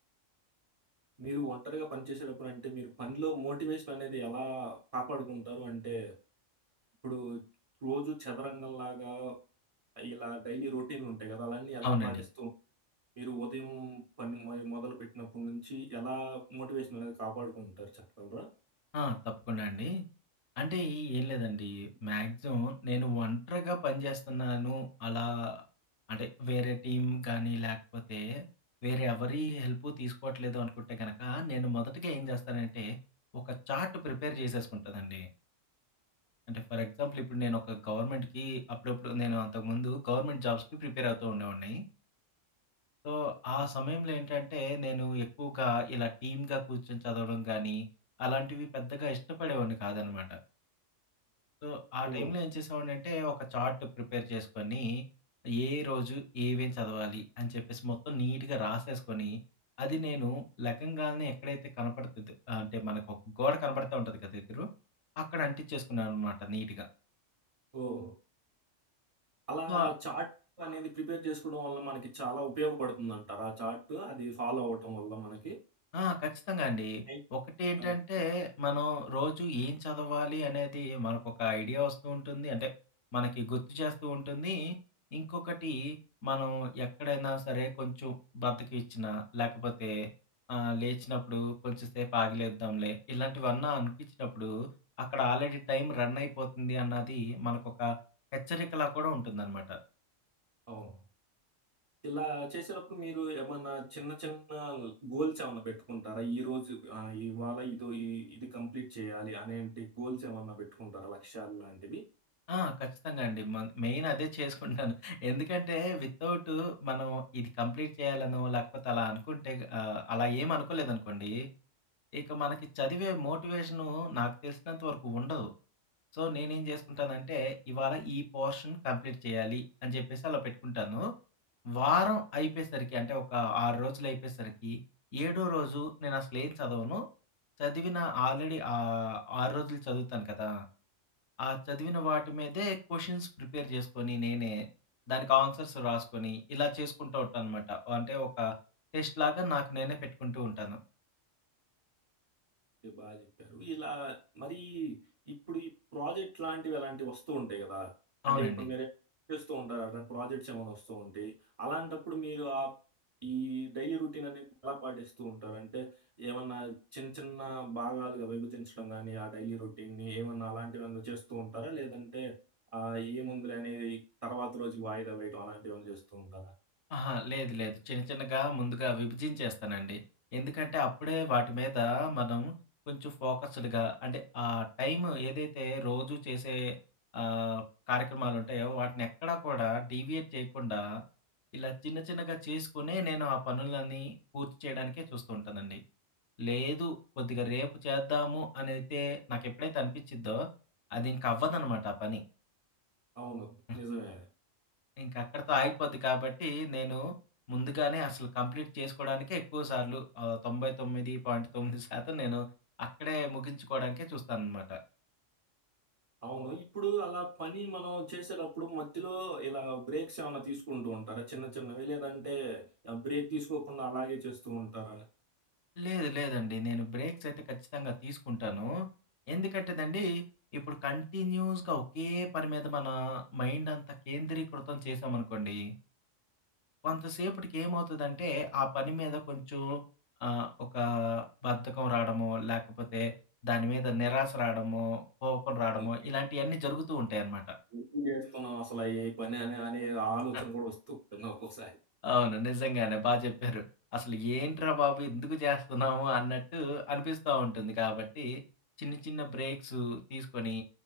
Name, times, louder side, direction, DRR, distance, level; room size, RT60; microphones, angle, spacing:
voice 1, 1.2-6.2 7.0-7.5 7.8-9.4 10.0-12.5 13.2-18.5 52.0-52.3 67.7-68.1 69.5-70.3 70.6-75.6 77.1-77.2 77.8-77.9 100.7-101.0 102.0-112.1 152.8-155.0 155.3-157.9 158.3-158.9 159.3-162.7 163.2-165.9 166.2-172.3 172.7-176.5 203.2-204.3 205.6-205.7 216.2-225.0 245.7-245.9 247.7-251.8, right 3 dB, 50° right, 1 dB, 0.4 m, -38 dB
voice 2, 11.8-12.2 18.9-20.0 20.6-25.6 26.1-28.5 28.8-33.0 33.3-35.3 36.5-41.8 43.0-47.9 48.2-50.4 51.6-55.0 55.4-59.4 59.8-64.7 65.2-66.9 69.7-69.9 75.9-77.0 77.3-82.7 83.1-84.8 85.1-90.1 90.5-94.7 95.0-98.0 98.3-99.8 112.5-121.5 122.1-125.5 126.1-131.1 131.6-134.8 135.1-137.0 137.6-140.7 141.4-144.7 145.1-148.5 148.9-150.8 158.2-158.7 176.9-180.0 180.3-182.5 182.9-186.8 187.1-191.0 191.5-195.8 196.4-200.5 200.9-202.2 205.0-207.1 207.5-212.5 212.8-214.8 225.8-228.9 229.3-230.2 230.5-235.7 236.8-239.8 240.2-243.1 243.4-247.4 252.0-253.6 253.9-258.4 258.8-260.6, left 3 dB, 65° left, 5 dB, 0.9 m, -34 dB
4.0 x 2.1 x 2.3 m, 0.35 s
omnidirectional pair, 1.3 m